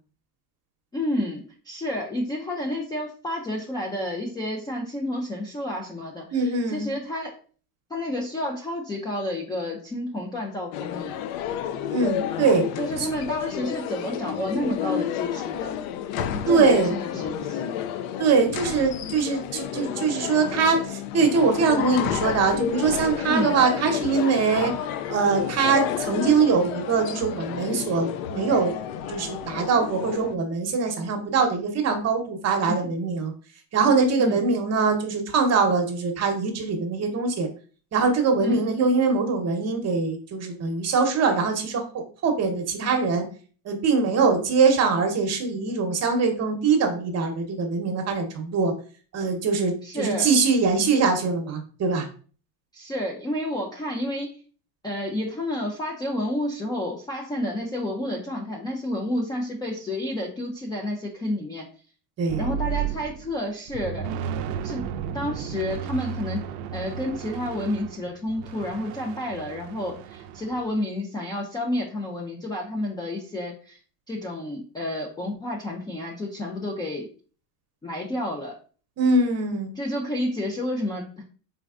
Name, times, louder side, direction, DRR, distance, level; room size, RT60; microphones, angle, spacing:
voice 1, 0.9-7.3 7.9-11.1 12.8-15.7 16.3-17.8 23.3-23.6 32.7-32.9 34.2-34.4 38.4-38.6 49.8-50.3 52.7-54.3 54.8-61.7 62.4-64.1 64.6-64.9 65.1-66.4 66.7-73.8 74.1-77.1 77.8-78.5 79.8-81.2, left 1 dB, 10° left, -1 dB, 0.4 m, -30 dB
voice 2, 6.3-6.9 11.9-12.7 13.0-13.1 16.2-17.2 18.2-24.7 25.1-28.7 29.1-33.3 33.7-37.5 37.9-43.2 43.6-48.7 49.1-52.1 62.2-62.5 79.0-79.7, right 4 dB, 30° right, 5 dB, 1.0 m, -23 dB
sound 1, 10.7-30.3, left 9 dB, 60° left, 0.5 m, -31 dB
sound 2, 62.3-63.3 63.7-70.7, right 7 dB, 50° right, 0.5 m, -33 dB
3.9 x 3.5 x 2.4 m, 0.40 s
hypercardioid pair, 95°, 48 cm